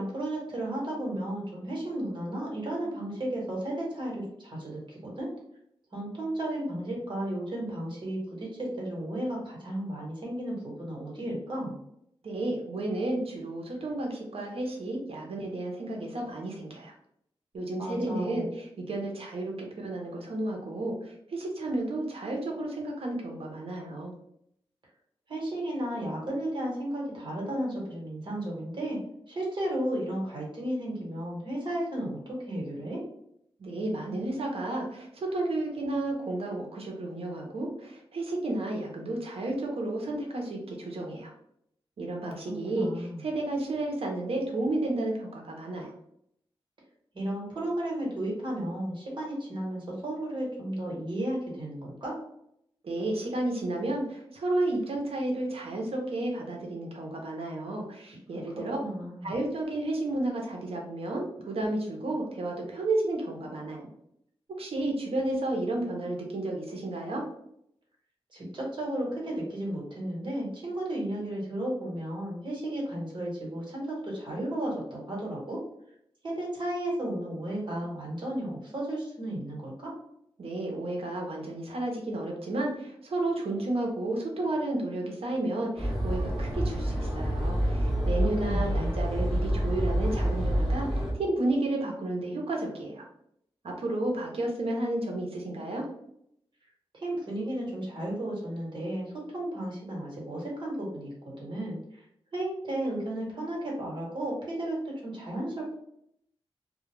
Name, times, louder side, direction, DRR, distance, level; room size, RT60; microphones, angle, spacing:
voice 1, 0.0-5.3 5.9-11.8 17.8-18.5 25.3-29.0 29.3-33.0 42.4-43.2 47.1-52.2 58.5-59.4 68.3-75.6 76.2-79.9 87.9-88.0 88.4-89.1 96.9-102.1 102.3-105.6, right 1 dB, 55° right, -3 dB, 1.2 m, -34 dB
voice 2, 12.2-16.9 17.5-24.1 33.6-41.3 42.0-45.9 52.8-58.8 59.2-63.9 64.6-67.2 80.4-91.0 91.3-93.1 93.6-95.9, right 2 dB, 75° right, 0 dB, 0.7 m, -32 dB
sound 1, 85.8-91.1, equal, ahead, 0.9 m, -27 dB
2.3 x 2.1 x 3.1 m, 0.73 s
wide cardioid pair, 85°, 10 cm